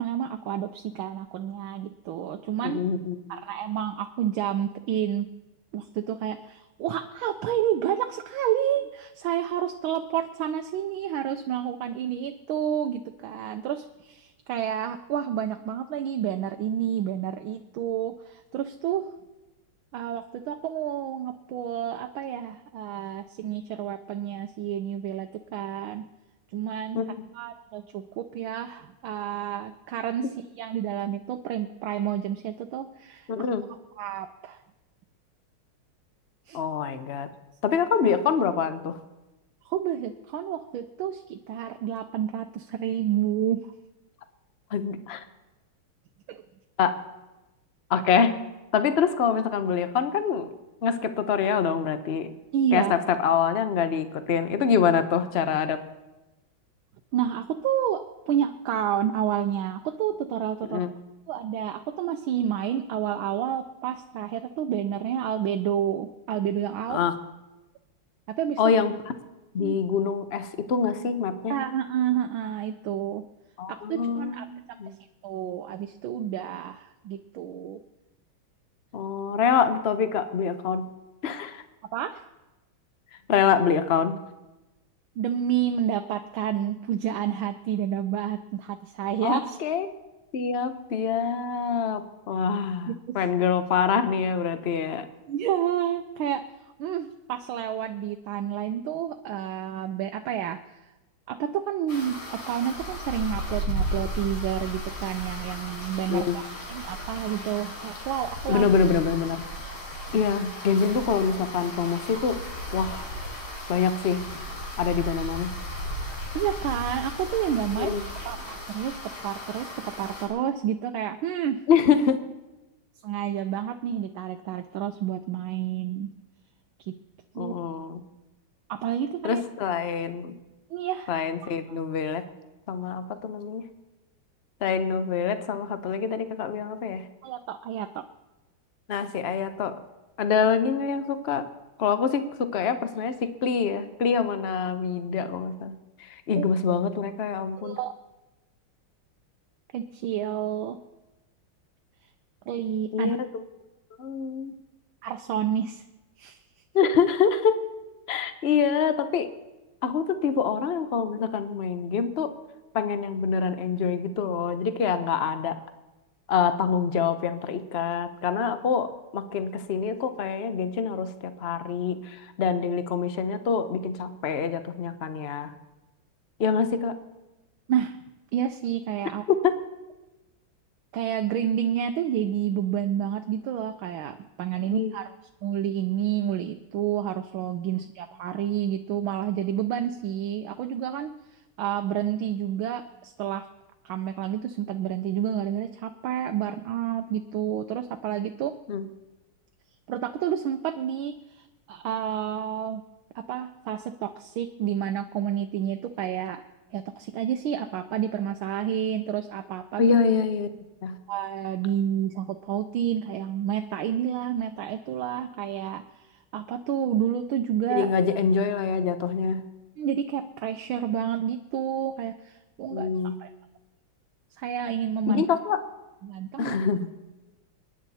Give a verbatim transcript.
emang aku adopsikan akunnya gitu. Cuman Mm-mm. karena emang aku jump in waktu itu kayak, wah apa ini banyak sekali. Saya harus teleport sana sini, harus melakukan ini itu gitu kan. Terus kayak wah banyak banget lagi banner ini, banner itu. Terus tuh uh, waktu itu aku ngepull apa ya uh, signature weaponnya si New Bella tuh kan. Cuman ternyata nggak cukup ya. Uh, currency yang di dalam itu prim- Primo Gems-nya itu tuh Mm-mm. lengkap. Oh my god. Tapi kakak beli akun berapaan tuh? Aku beli account waktu itu sekitar delapan ratus ribu. Ah, Oke. Tapi terus kalau misalkan beli akun kan nge-skip tutorial dong berarti. Kayak Iya. step-step awalnya nggak diikutin. Itu gimana tuh cara adapt? Nah, aku tuh punya account awalnya. Aku tuh tutorial-tutorial Mm. tuh ada. Aku tuh masih main awal-awal pas terakhir tuh bannernya Albedo. Albedo yang awal. Ah. Tapi abis Oh itu yang di gunung es itu nggak sih mapnya? ah, ah, ah, ah, itu. Aku tuh cuma Oh. update sampai situ. Abis itu udah gitu. Oh, rela tapi kak beli account. Apa? Rela beli account. Demi mendapatkan pujaan hati dan nambah hati saya. Oke, siap, siap. Wah, fangirl parah nih ya berarti ya. Ya, kayak hmm, pas lewat di timeline tuh eh, be- apa ya? Apa tuh kan accountnya tuh kan sering ngupload ngupload teaser gitu kan yang yang banner Mm. banget apa gitu. Aku aku Bener, langsung bener, bener, bener, bener. Iya, Genshin tuh kalau misalkan promosi tuh, wah, banyak sih. Ada di mana-mana. iya kan, aku tuh yang nggak main terus kepar terus kepar terus gitu kayak hmm sengaja banget nih ditarik-tarik terus buat main gitu. Mm. Apalagi tuh Terus kayak selain iya selain si Novelet sama apa tuh namanya? Selain Novelet sama satu lagi tadi kakak bilang apa ya? Ayato Ayato. Nah, si Ayato. Ada lagi nggak yang suka? Kalau aku sih suka ya personanya si Klee ya. Klee sama Namida kalau nggak salah. Ih, gemes banget mereka ya ampun. Kecil Li Iya anak tuh. Hmm. arsonis. Iya, tapi aku tuh tipe orang yang kalau misalkan main game tuh pengen yang beneran enjoy gitu loh. Jadi kayak nggak ada eh, tanggung jawab yang terikat. Karena aku makin kesini aku kayaknya Genshin harus setiap hari dan daily commissionnya tuh bikin capek jatuhnya kan ya. Ya nggak sih kak? Nah, iya sih kayak aku kayak grindingnya tuh jadi beban banget gitu loh kayak pengen ini harus nguli ini nguli itu harus login setiap hari gitu malah jadi beban sih aku juga kan uh, berhenti juga setelah comeback lagi tuh sempat berhenti juga gara-gara capek burn out gitu terus apalagi tuh Hmm. menurut aku tuh udah sempat di uh, apa fase toxic di mana community-nya itu kayak ya toxic aja sih apa-apa dipermasalahin terus apa-apa Oh tuh iya iya iya. Nah, uh, disangkut pautin kayak meta inilah meta itulah kayak apa tuh dulu tuh juga jadi nggak enjoy lah ya jatuhnya. jadi kayak pressure banget gitu kayak oh nggak Hmm. sampai saya ingin Ini memantau kakak ganteng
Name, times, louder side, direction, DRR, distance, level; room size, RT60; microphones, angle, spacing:
voice 1, 0.0-2.8 3.3-5.3 5.7-19.1 19.9-26.0 26.5-27.0 27.3-30.3 30.6-33.3 34.0-34.6 36.5-36.6 39.6-43.6 46.3-46.4 52.5-52.9 57.1-60.8 61.3-67.0 68.3-68.6 69.6-69.8 71.5-73.2 73.7-74.5 75.2-77.8 81.9-82.3 85.2-89.6 92.9-93.0 95.3-96.4 96.8-100.6 101.3-106.4 106.7-108.7 110.1-110.2 116.3-117.9 118.2-121.6 123.0-126.1 126.9-127.0 127.3-127.6 128.7-129.4 130.7-131.1 131.4-131.8 137.2-138.0 146.3-146.5 147.6-147.9 149.7-150.8 152.5-153.2 155.0-155.8 156.2-156.4 177.7-178.0 178.3-179.2 180.9-185.1 185.4-193.5 193.8-198.5 199.9-202.8 203.1-206.4 206.7-209.8 211.1-215.8 216.1-217.9 219.8-223.3 224.4-225.2 226.0-226.6, right 10 dB, 75° right, 7 dB, 1.5 m, -29 dB
voice 2, 2.6-3.4 26.9-27.2 33.3-33.7 36.5-37.3 37.6-39.0 44.7-45.2 46.8-46.9 47.9-48.3 48.7-50.5 50.8-52.3 52.7-55.8 60.7-60.9 66.9-67.2 68.6-68.9 69.5-71.6 73.6-74.9 78.9-80.9 81.2-81.6 83.3-84.2 89.2-89.9 90.3-95.1 106.1-106.4 108.5-109.4 110.1-112.4 112.7-113.1 113.7-114.2 114.8-115.5 117.8-118.0 121.7-122.2 127.4-128.0 129.2-130.4 131.1-132.2 132.7-133.6 134.6-137.0 138.9-139.7 140.2-141.4 141.8-147.8 152.9-153.4 154.0-154.6 156.7-157.6 158.1-159.3 159.8-162.3 162.7-165.6 166.3-168.9 169.1-175.5 176.4-176.9 179.4-179.6 184.7-185.0 198.7-198.8 209.8-210.5 210.8-211.0 217.7-219.4 222.7-223.2 225.1-225.6 226.4-226.9, left 6 dB, 50° left, 10 dB, 0.7 m, -25 dB
sound 1, 101.9-120.3, equal, 80° left, 4.1 m, -35 dB
29.5 x 10.0 x 4.2 m, 1.1 s
omnidirectional pair, 2.3 m